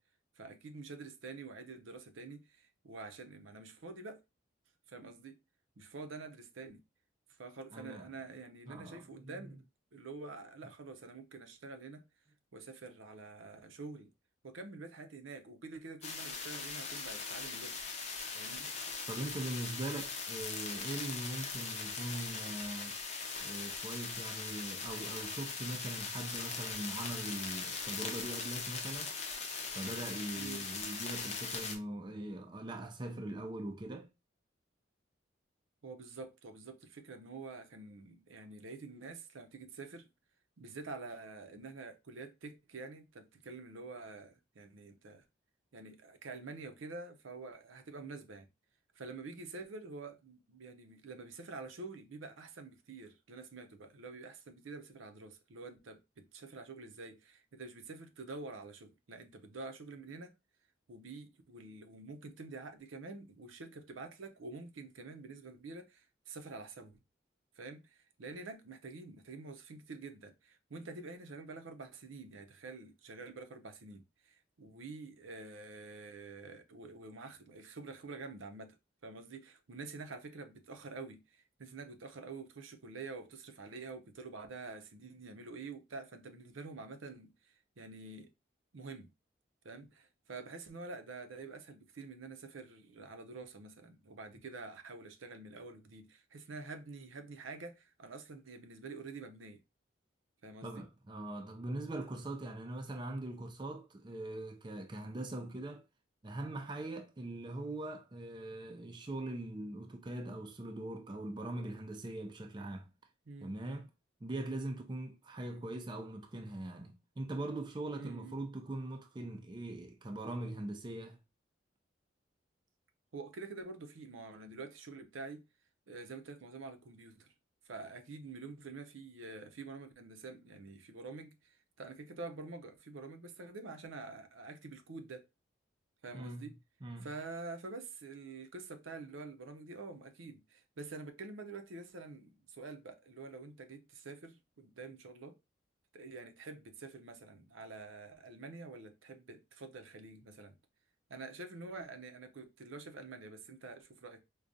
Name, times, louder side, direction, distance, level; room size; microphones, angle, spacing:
voice 1, 0.4-4.2 4.9-5.4 5.8-6.8 7.4-9.6 9.9-12.0 12.5-14.1 14.4-17.8 18.3-18.7 30.4-30.6 35.8-40.1 40.6-45.2 45.7-48.5 49.0-60.3 60.9-67.0 67.6-78.8 79.0-88.3 88.7-89.1 89.6-99.6 100.4-100.9 113.3-113.5 118.0-118.4 123.1-125.4 125.9-127.3 127.7-135.3 136.0-136.5 137.0-145.4 145.9-150.6 151.1-154.2, right 3 dB, 85° right, 0.6 m, -47 dB
voice 2, 7.7-8.1 8.7-9.5 18.9-23.0 23.4-29.1 29.7-34.1 100.6-105.9 106.2-112.9 113.4-113.9 114.2-121.2 136.1-136.5 136.8-137.1, right 1 dB, 25° right, 0.4 m, -41 dB
sound 1, 16.0-31.8, left 4 dB, 35° left, 0.6 m, -40 dB
4.7 x 2.3 x 2.6 m
head